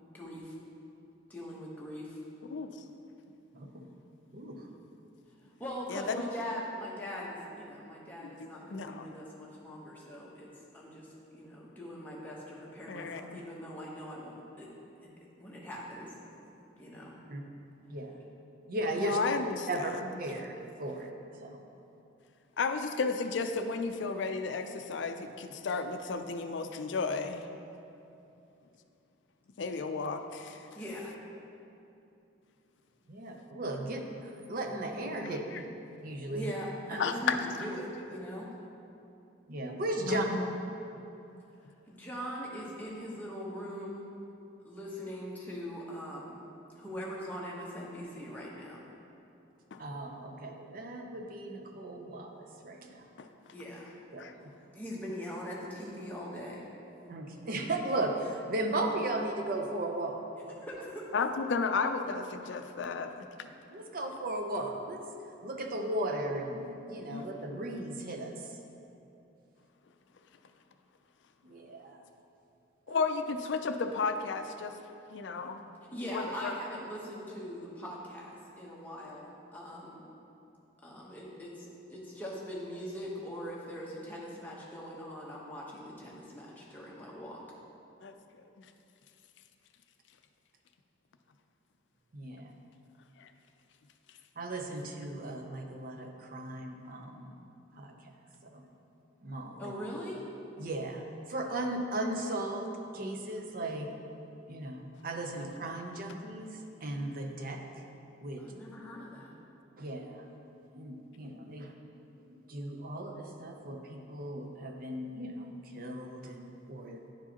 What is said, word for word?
grief, dealing with grief. Well, yeah, my dad, my dad, you know, my dad is not going to be with us much longer, so it's, I'm just, you know, doing my best to prepare myself, right. Even though I know I won't, it, it, when it happens, you know. Yeah. Yeah, you're well, never prepared for it, so. I was just going to suggest that when you feel ready to exercise, you can start with something you most enjoy. Maybe a walk. Yeah. Yeah. Well, get letting the air hit you usually. Yeah. I do it, you know. Yeah. Where's John? John is in his little room listening to um, whoever's on M S N B C right now. Oh, okay. That would be Nicole Wallace right now. Yeah. Right. He's been yelling at the T V all day. Look, then both of y'all need to go for a walk. I was gonna, I was gonna suggest that. Let's go for a walk. Let's look at the water and, you know, let the breeze hit us. Yeah. Or you can switch up the podcast, just, you know. Yeah, I haven't listened to the podcast in a while. Um, um, it, it's it's just been music, or if there's a tennis match going on, I'm watching the tennis match during my walk. That's good. Yeah. I listen to uh, like a lot of crime um, podcasts. So, no. Oh, really? Yeah. For un- unsolved cases, like, you know, I listen to Crime Junkies and The Deck, which I've never heard of that. Yeah. And, you know, they do all of this stuff where people have been, you know, killed and, or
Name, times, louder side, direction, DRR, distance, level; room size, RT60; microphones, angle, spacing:
voice 1, 0.1-0.6 1.3-2.2 5.6-10.5 10.7-11.1 11.3-14.7 15.0-15.1 15.4-16.2 16.8-17.2 30.7-31.1 36.3-37.3 37.6-38.5 41.9-44.1 44.6-46.4 46.7-48.8 53.5-54.0 54.7-56.7 60.6-61.0 75.9-80.0 80.8-87.4 99.6-100.2 108.4-109.3, equal, 10° left, -5 dB, 0.9 m, -41 dB
voice 2, 3.5-3.9 4.3-4.6 17.3-17.4 17.9-18.1 18.7-19.2 19.7-19.9 20.2-21.6 33.1-35.7 36.0-36.5 36.9-37.0 39.5-40.3 49.8-53.1 54.1-54.5 57.1-60.5 63.7-65.0 65.4-68.3 71.4-72.0 72.9-73.0 92.1-92.5 94.4-97.3 97.7-98.1 98.5-98.6 99.2-99.7 100.6-101.0 101.3-102.7 102.9-103.9 104.5-107.6 108.2-108.4 109.8-110.3 110.7-111.7 112.5-117.0, right 1 dB, 45° right, 3 dB, 0.6 m, -36 dB
voice 3, 5.9-6.2 8.2-9.1 12.9-13.4 19.0-20.1 22.6-27.5 29.6-30.7 35.5-35.6 37.0-37.4 40.1-40.6 49.7-49.8 53.2-53.3 54.2-54.3 61.1-63.5 67.1-67.3 72.9-74.7 75.1-75.7 76.1-76.5 88.0-88.7 93.2-93.3 100.6-100.7, left 4 dB, 65° left, 7 dB, 0.4 m, -33 dB
10.0 x 4.7 x 2.9 m, 2.8 s
head